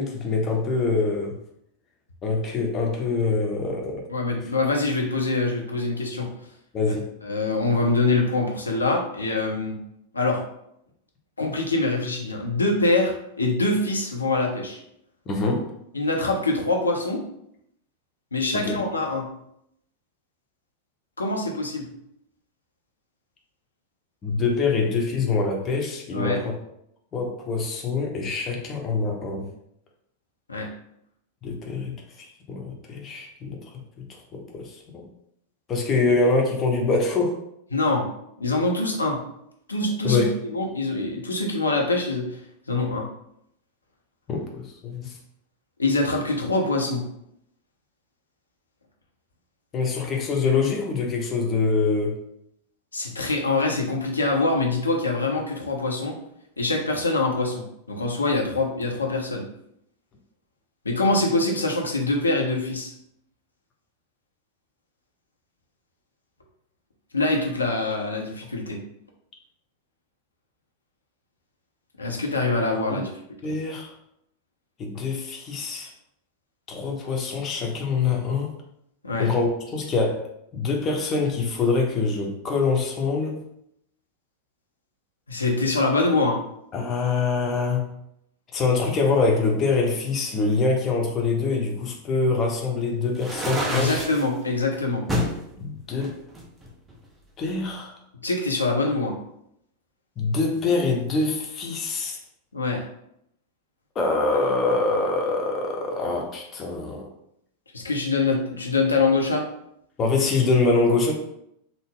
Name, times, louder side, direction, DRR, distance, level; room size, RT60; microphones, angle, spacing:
voice 1, 0.0-1.3 2.2-4.1 6.7-7.1 15.3-15.7 18.5-18.7 24.2-26.5 27.1-29.4 31.4-33.6 34.1-35.0 35.7-37.3 40.0-40.3 44.3-45.1 49.7-52.2 72.9-73.0 73.4-73.9 74.8-75.9 76.7-78.5 79.2-80.2 80.5-83.4 86.7-87.9 88.5-94.0 95.6-96.2 97.4-97.9 100.2-102.2 103.9-107.1 110.0-111.1, left 4 dB, 30° left, 0 dB, 0.8 m, -24 dB
voice 2, 4.1-6.3 7.2-9.8 10.1-10.4 11.4-14.8 15.9-17.2 18.3-19.3 21.2-21.9 26.1-26.4 30.5-30.7 37.7-38.0 38.4-39.2 39.7-40.2 40.5-42.4 42.7-43.1 45.8-47.0 52.9-56.1 56.6-59.5 60.8-62.9 67.1-68.8 72.0-73.1 79.0-79.3 85.3-86.4 93.7-95.0 98.2-99.2 102.5-102.8 107.7-109.4, left 3 dB, 80° left, 0 dB, 0.6 m, -24 dB
sound 1, 93.2-94.2 95.1-95.4 96.0-97.1, equal, 10° right, 0.7 m, -28 dB
3.6 x 2.0 x 3.6 m, 0.75 s
figure-of-eight pair, 90°, 0 cm